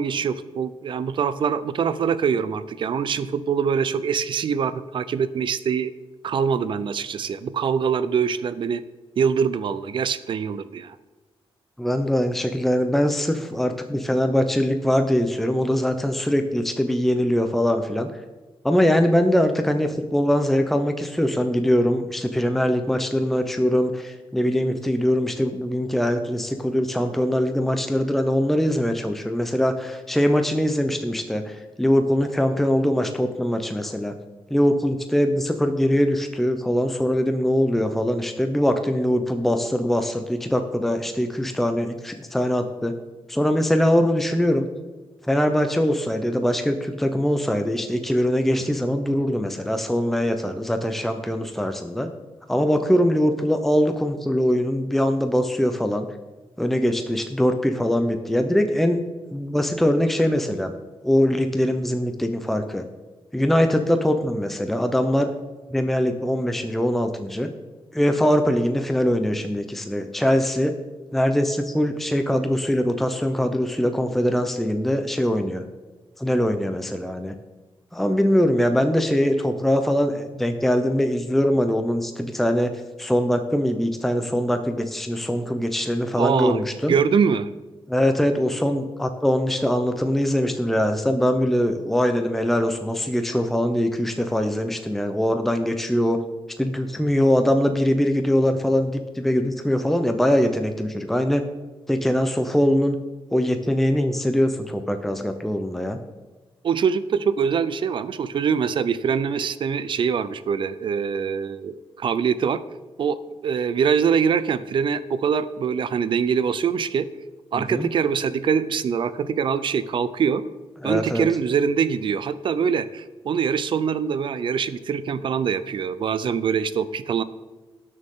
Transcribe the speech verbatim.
geçiyor futbol. Yani bu taraflara bu taraflara kayıyorum artık. Yani onun için futbolu böyle çok eskisi gibi artık takip etme isteği kalmadı bende açıkçası ya. Bu kavgalar, dövüşler beni yıldırdı vallahi. Gerçekten yıldırdı ya. Ben de aynı şekilde, yani ben sırf artık bir Fenerbahçelilik var diye izliyorum. O da zaten sürekli işte bir yeniliyor falan filan. Ama yani ben de artık hani futboldan zevk almak istiyorsam gidiyorum işte Premier Lig maçlarını açıyorum. Ne bileyim işte gidiyorum işte bugünkü El Clasico'dur, Şampiyonlar Ligi maçlarıdır, hani onları izlemeye çalışıyorum. Mesela şey maçını izlemiştim işte. Liverpool'un şampiyon olduğu maç, Tottenham maçı mesela. Liverpool işte bir sıfır geriye düştü falan, sonra dedim ne oluyor falan, işte bir baktım Liverpool bastırdı bastırdı iki dakikada işte iki üç tane iki üç tane attı. Sonra mesela onu düşünüyorum. Fenerbahçe olsaydı ya da başka bir Türk takımı olsaydı işte iki bir öne geçtiği zaman dururdu mesela. Savunmaya yatardı. Zaten şampiyonuz tarzında. Ama bakıyorum Liverpool'a aldı kontrolü oyunun. Bir anda basıyor falan. Öne geçti işte dört bir falan bitti. Ya direkt en basit örnek şey mesela. O liglerin bizim ligdeki farkı. United'la Tottenham mesela. Adamlar Premier Lig'de on beşinci. on altıncı. UEFA Avrupa Ligi'nde final oynuyor şimdi ikisi de. Chelsea neredeyse full şey kadrosuyla, rotasyon kadrosuyla Konferans Ligi'nde şey oynuyor. Final oynuyor mesela hani. Ama bilmiyorum ya, ben de şey toprağa falan denk geldiğimde izliyorum, hani onun işte bir tane son dakika mı, bir iki tane son dakika geçişini, son tur geçişlerini falan Aa, görmüştüm. gördün mü? Evet evet, o son, hatta onun işte anlatımını izlemiştim Reels'ten. Ben bile vay dedim, helal olsun nasıl geçiyor falan diye iki üç defa izlemiştim yani. O aradan geçiyor işte, düşmüyor adamla, birebir gidiyorlar falan, dip dibe düşmüyor falan ya, bayağı yetenekli bir çocuk. Aynı de Kenan Sofuoğlu'nun o yeteneğini hissediyorsun Toprak Razgatlıoğlu'nda ya. O çocukta çok özel bir şey varmış. O çocuğun mesela bir frenleme sistemi şeyi varmış, böyle e, kabiliyeti var. O e, virajlara girerken frene o kadar böyle hani dengeli basıyormuş ki Hı arka hı. teker, mesela dikkat etmişsindir, arka teker az bir şey kalkıyor. Ön Evet tekerin evet. üzerinde gidiyor. Hatta böyle onu yarış sonlarında veya yarışı bitirirken falan da yapıyor. Bazen böyle işte o pit alan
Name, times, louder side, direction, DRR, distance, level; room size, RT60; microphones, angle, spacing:
voice 1, 0.0-5.9 6.2-8.8 9.2-10.9 86.2-87.5 106.6-112.6 113.0-113.2 113.4-117.0 117.5-120.4 120.8-127.2, right 7 dB, 55° right, 14 dB, 0.6 m, -24 dB
voice 2, 11.8-18.1 18.6-34.1 34.5-42.9 43.3-44.7 45.2-52.1 52.5-56.1 56.6-59.0 59.3-60.7 61.0-62.8 63.3-65.3 65.7-67.5 67.9-70.7 71.1-75.6 76.2-77.3 77.9-82.7 83.0-87.0 87.9-96.2 96.6-101.4 101.9-103.0 103.3-106.0 117.5-117.9 120.8-121.3, equal, ahead, 6 dB, 0.7 m, -22 dB
19.0 x 6.6 x 3.7 m, 1.2 s
wide cardioid pair, 150°, 10 cm